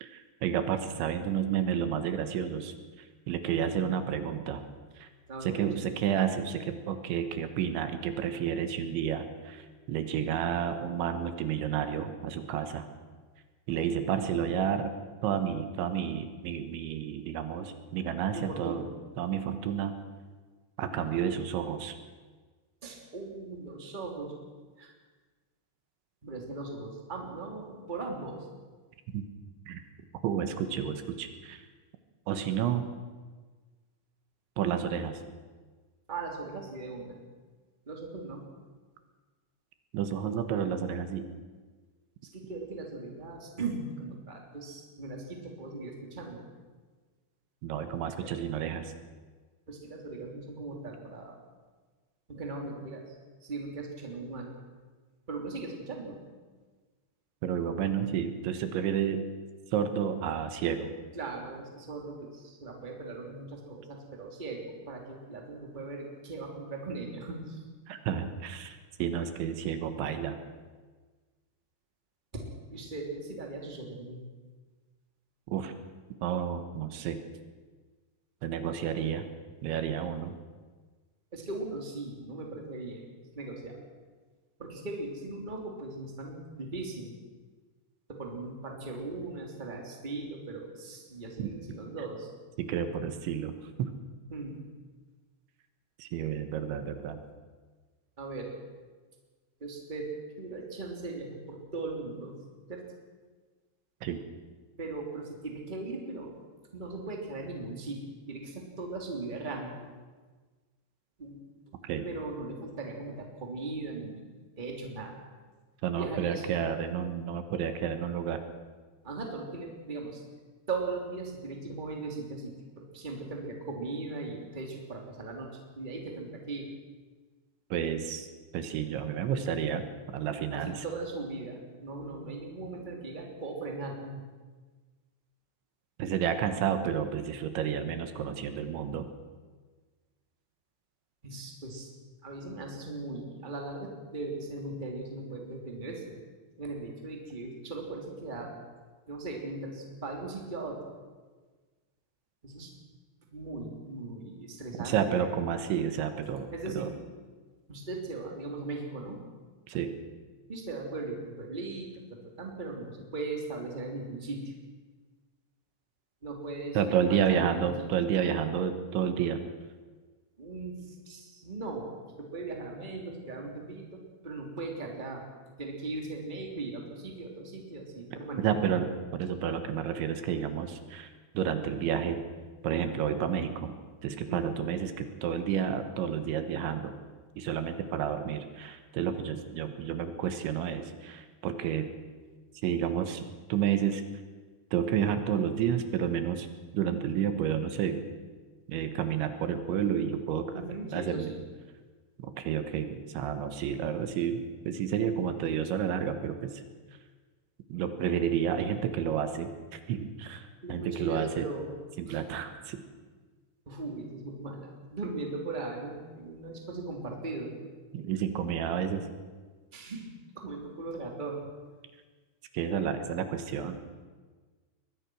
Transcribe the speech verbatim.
Oiga, parce, está viendo unos memes lo más de graciosos y le quería hacer una pregunta. A ¿Usted qué, ver, usted qué hace? ¿Usted qué, o qué, qué opina y qué prefiere si un día le llega un man multimillonario a su casa y le dice, parce, le voy a dar toda mi, toda mi, mi, mi, digamos, mi mi ganancia, fortuna. todo, toda mi fortuna a cambio de sus ojos? Uh, los ojos. Pero es que los ojos, am- no, por ambos. O escuche, o escuche. O si no, por las orejas. Ah, las orejas sí de una. Los ojos no. Los ojos no, pero las orejas sí. Es que quiero que las orejas, como tal, pues me las quito, puedo seguir escuchando. No, ¿y cómo va a escuchar sin orejas? Pues que las orejas no son como tal para. Aunque no, mentiras. Sí, me queda escuchando muy mal. Pero uno sigue escuchando. Pero digo, bueno, sí, entonces se prefiere sordo a ciego. Claro, es que sordo, pues se la puede pelar en muchas cosas, pero ciego, ¿para qué la no puede ver qué va a comprar con ello? Sí, no, es que ciego baila. Y usted sí daría sus ojos. Uf, no, no sé. Le negociaría, le daría uno. Es que uno sí, no me parece bien, es negociable. Porque es que vivir sin un ojo, pues no es tan difícil. Te ponen un parche uno, una escala de estilo, pero pues, ya sin, sin los dos. Sí, creo por estilo. Mm. Sí, es verdad, es verdad. A ver, que usted tuviera el chance de viajar por todo el mundo, ¿cierto? Sí. Pero, pero se tiene que ir, pero no se puede quedar en ningún sitio. Tiene que estar toda su vida errando. Mm. Ok. Pero no le faltaría como tal comida, ni techo, nada. O sea, no me podría Viajaría solo. quedar en un, no me podría quedar en un lugar. Ajá, todo tiene, digamos, todos los días se tiene que ir moviendo de sitio a sitio, pero siempre tendría comida y un techo para pasar la noche, y de ahí te tendrá que ir, Pues, pues sí, yo a mí me gustaría a la así final. toda su vida. No, no, no hay ningún momento en el que diga, puedo frenar. Pues sería cansado, pero pues disfrutaría al menos conociendo el mundo. Es, pues, a mí se me hace eso muy, a la larga debe ser muy tedioso, no puede detenerse en el hecho de que solo poderse quedar, no sé, mientras va de un sitio a otro. Eso es muy, muy O sea, estresante. pero como así, o sea, pero, Es decir, pero, usted se va, digamos, a México, ¿no? sí. Y usted va de pueblito en pueblito, ta, ta, ta, pero no se puede establecer en ningún sitio. No puede O sea, todo el día socializar en ningún viajando, todo el sitio. día viajando, todo el día. Mm, No, usted puede viajar a México, se queda un tiempito, pero no puede quedar ya. Tiene que irse de México y ir a otro sitio, a otro sitio, así O sea, pero permanentemente. por eso, pero a lo que me refiero es que, digamos, durante el viaje, por ejemplo, voy para México. Entonces, ¿qué pasa? Tú me dices que todo el día, todos los días viajando y solamente para dormir. Entonces, lo que yo, yo, yo me cuestiono es, porque si, digamos, tú me dices, tengo que viajar todos los días, pero al menos durante el día puedo, no sé, eh, caminar por el pueblo y yo puedo Ujú, sí, hacer. eso sí. Ok, ok, o sea, no, sí, la verdad sí, pues sí sería como tedioso a la larga, pero pues lo preferiría. Hay gente que lo hace, hay gente que lo Inclusive, hace pero, sin plata, sí. uy, esa es muy mala. Durmiendo por ahí en un espacio compartido, Y sin comida a veces. comiendo puro ratón. Es que esa es la, esa es la cuestión.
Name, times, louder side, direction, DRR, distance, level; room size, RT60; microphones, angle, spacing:
voice 1, 0.0-5.1 5.4-12.9 13.7-14.9 15.2-18.8 19.2-20.0 20.8-22.0 29.1-29.2 29.7-29.8 30.2-31.7 32.3-32.9 34.6-35.2 39.9-41.3 47.6-48.9 57.4-59.3 59.7-60.9 67.9-70.4 75.5-75.7 76.2-77.2 78.4-79.3 79.6-80.4 91.4-91.5 92.6-93.9 96.0-97.2 104.0-104.2 111.8-112.1 115.8-118.4 127.7-128.3 128.5-130.9 136.0-139.1 154.8-156.9 159.7-160.0 166.8-169.4 178.4-182.2 182.6-183.7 184.0-186.9 187.4-191.9 192.6-194.0 194.7-196.5 196.7-198.0 198.7-200.5 200.9-201.3 202.2-206.6 207.7-211.5 212.0-212.8 217.9-219.1 222.5-223.8, right 8 dB, 80° right, 9 dB, 3.6 m, -31 dB
voice 2, 3.5-3.8 5.3-5.9 14.2-14.5 18.3-18.8 22.8-24.3 24.8-24.9 26.2-28.5 30.7-30.9 36.1-37.2 37.9-38.4 42.3-46.4 48.2-48.3 49.7-51.3 52.3-54.5 55.3-56.2 61.1-67.7 72.3-74.2 81.3-83.8 84.6-87.1 88.1-92.3 94.3-94.7 98.2-98.5 99.6-100.1 100.4-102.3 102.7-102.8 104.8-106.4 106.7-109.9 111.2-111.4 112.0-114.3 114.6-115.1 115.9-116.4 119.0-120.2 120.7-126.7 130.5-134.2 141.2-141.9 142.2-146.2 146.6-148.6 149.1-150.8 152.4-152.7 153.2-155.5 156.5-156.9 157.7-159.2 160.5-164.5 166.2-167.7 170.4-175.2 175.6-178.8 183.2-183.3 184.3-184.5 200.5-201.4 210.6-211.8 212.1-212.2 213.7-217.6 219.7-221.5, right 3 dB, 15° right, 1 dB, 2.4 m, -39 dB
22.0 x 20.0 x 6.3 m, 1.4 s
omnidirectional pair, 5.3 m